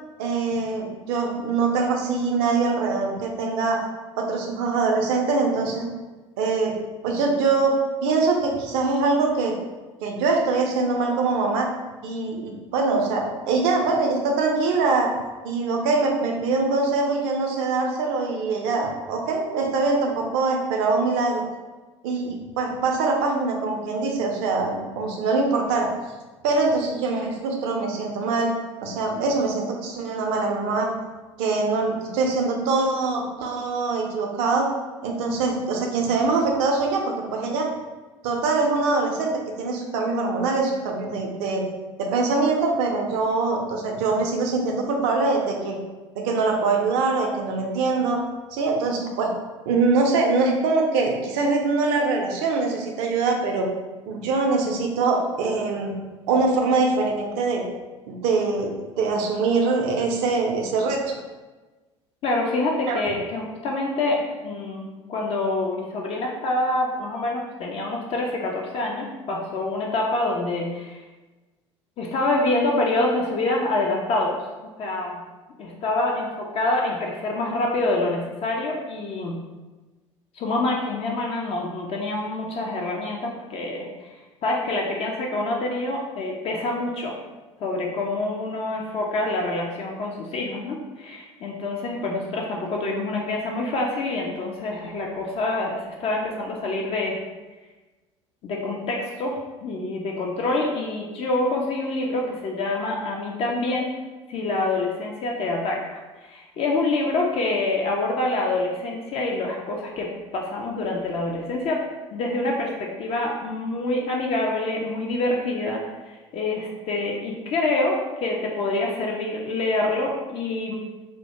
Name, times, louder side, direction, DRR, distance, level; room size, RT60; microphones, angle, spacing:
voice 1, 0.2-3.8 4.2-5.8 6.4-6.8 7.0-7.8 8.0-9.6 10.0-11.7 12.0-15.1 15.4-21.4 22.0-25.9 26.4-28.5 28.8-30.9 31.4-34.7 35.0-37.7 38.2-41.6 42.0-45.8 46.2-48.2 48.5-49.3 49.7-53.7 54.1-55.9 56.3-57.6 58.1-61.2 62.9-63.0, right 3 dB, 60° right, 1 dB, 0.5 m, -23 dB
voice 2, 62.2-71.0 72.0-74.4 74.8-75.2 75.6-79.4 80.3-84.1 84.4-87.2 87.6-97.2 98.4-103.9 104.3-111.8 112.1-120.7, left 2 dB, 40° left, -1 dB, 0.4 m, -26 dB
2.1 x 2.0 x 2.8 m, 1.2 s
figure-of-eight pair, 65°, 16 cm